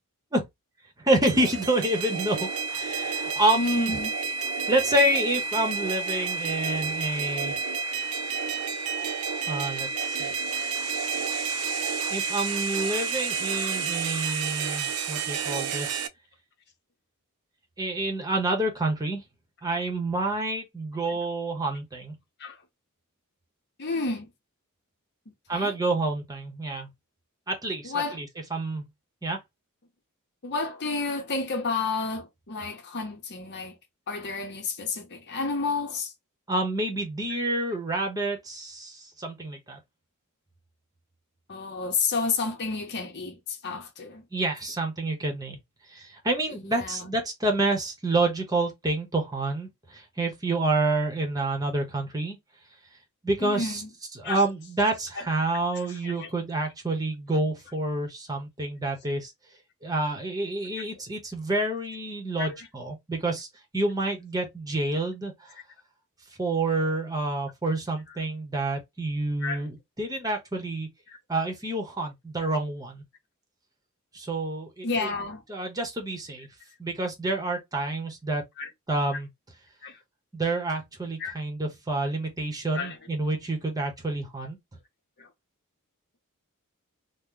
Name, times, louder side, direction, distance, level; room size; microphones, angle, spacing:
voice 1, 1.0-3.9 4.7-7.6 9.5-10.3 12.1-16.0 17.8-19.2 19.6-22.2 25.5-26.9 27.5-28.8 29.2-29.4 36.5-39.8 44.3-45.6 45.9-52.4 53.2-53.8 54.1-59.3 59.8-63.5 63.7-65.3 66.4-70.9 71.3-73.0 74.1-75.1 75.5-76.5 76.8-78.4 78.9-79.3 80.3-84.6, right 2 dB, 15° right, 1.0 m, -28 dB
sound 1, 1.3-16.1, right 5 dB, 70° right, 0.5 m, -30 dB
voice 2, 3.6-4.1 21.1-21.2 22.4-22.6 23.8-24.3 25.5-25.7 27.8-28.2 30.4-33.8 34.1-36.1 41.5-44.2 46.7-47.0 53.4-53.9 54.2-54.4 55.2-55.3 56.2-56.3 60.8-60.9 62.4-62.6 69.4-69.6 74.8-75.4 78.6-78.7 79.8-80.0 81.2-81.4 82.8-83.0 85.2-85.3, left 3 dB, 50° left, 1.0 m, -30 dB
3.0 x 2.2 x 3.7 m
head